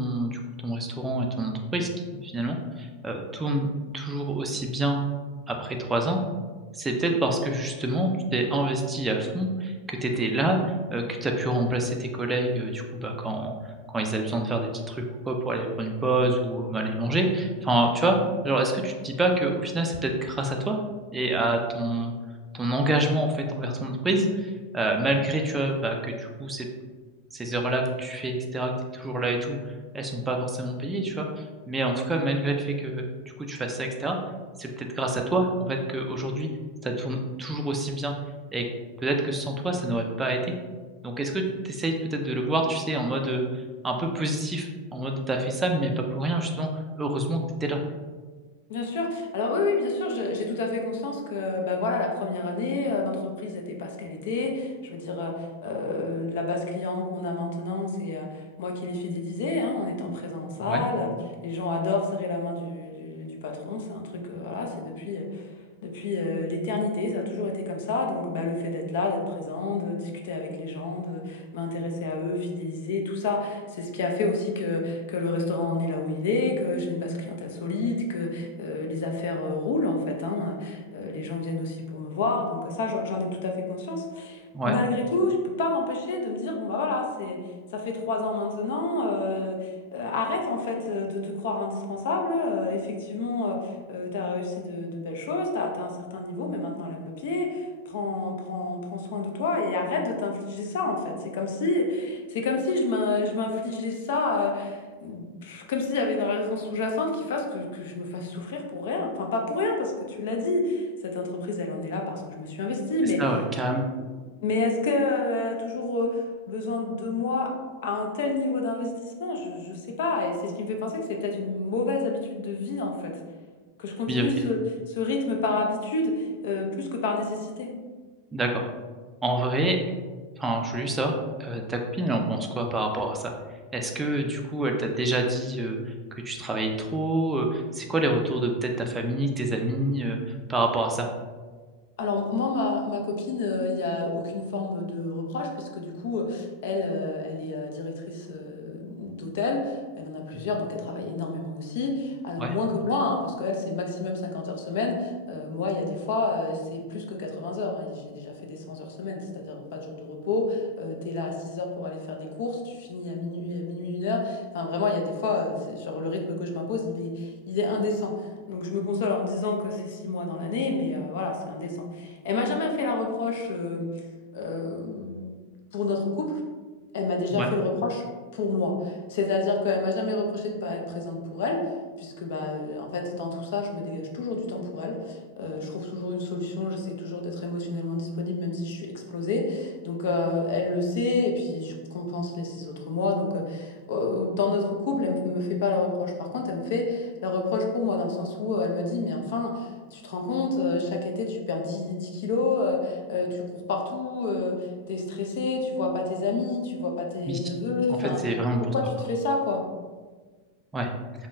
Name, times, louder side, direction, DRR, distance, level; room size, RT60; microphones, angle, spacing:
voice 1, 0.0-1.9 2.2-3.7 3.9-5.0 5.5-6.2 6.7-13.5 13.9-18.2 18.4-20.8 21.1-22.1 22.5-26.7 27.3-29.6 29.9-33.1 33.4-34.2 34.6-36.5 36.8-38.1 38.5-38.6 39.0-40.5 41.0-47.8 60.7-60.8 84.5-84.7 113.2-113.9 124.1-124.3 128.3-128.7 129.2-129.8 130.4-133.3 133.7-141.1 150.3-150.4 152.4-152.5 177.3-177.5 207.3-207.6 207.9-208.7 210.7-210.9, right 1 dB, 10° right, 2 dB, 0.3 m, -27 dB
voice 2, 48.7-61.1 61.4-65.5 65.8-113.2 114.4-117.5 117.8-123.1 123.8-124.6 124.9-127.7 142.0-173.9 174.3-175.3 175.7-176.4 176.9-178.0 178.3-208.2 208.6-209.6, left 3 dB, 75° left, 2 dB, 0.5 m, -29 dB
3.7 x 2.1 x 2.5 m, 1.4 s
supercardioid pair, 145°, 0 cm